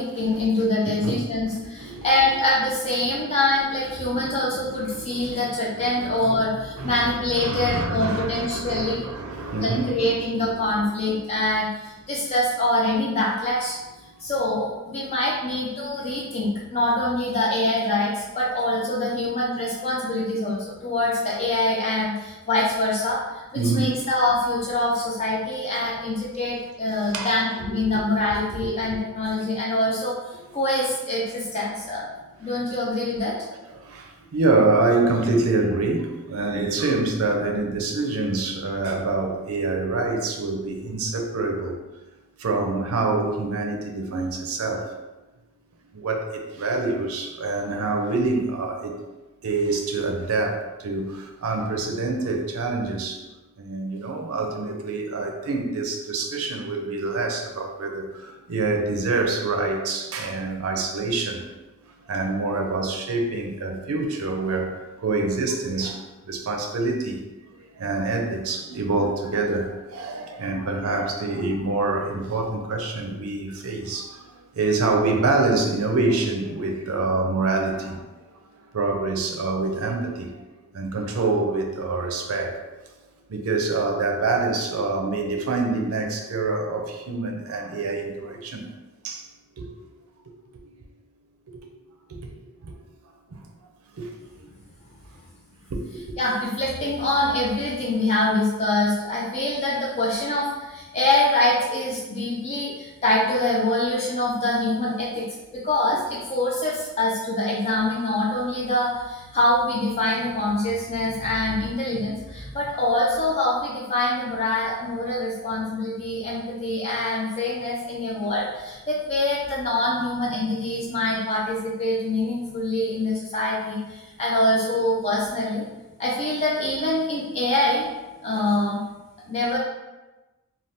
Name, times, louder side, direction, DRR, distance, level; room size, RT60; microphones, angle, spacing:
voice 1, 0.0-9.1 9.6-13.8 14.2-23.4 23.7-32.1 32.4-33.4 96.2-105.3 105.5-125.7 126.0-127.9 128.2-128.8 129.3-129.6, left 1 dB, 30° left, -4 dB, 0.4 m, -24 dB
voice 2, 0.8-1.2 1.5-2.1 3.0-3.2 4.1-5.4 5.7-6.4 6.7-10.9 11.1-11.2 23.5-24.0 27.0-27.3 27.6-27.7 28.9-29.0 32.4-32.7 33.7-41.8 42.4-44.9 45.9-49.0 49.4-53.2 53.6-61.4 62.1-67.2 67.5-78.0 78.7-80.4 80.7-82.6 83.3-88.7 89.0-89.3 89.6-89.7 90.6-90.7 91.5-91.6 92.1-92.8 93.3-93.4 94.0-94.1 94.4-94.5 95.7-96.2, right 3 dB, 70° right, 3 dB, 0.5 m, -26 dB
3.3 x 2.3 x 2.7 m, 1.1 s
head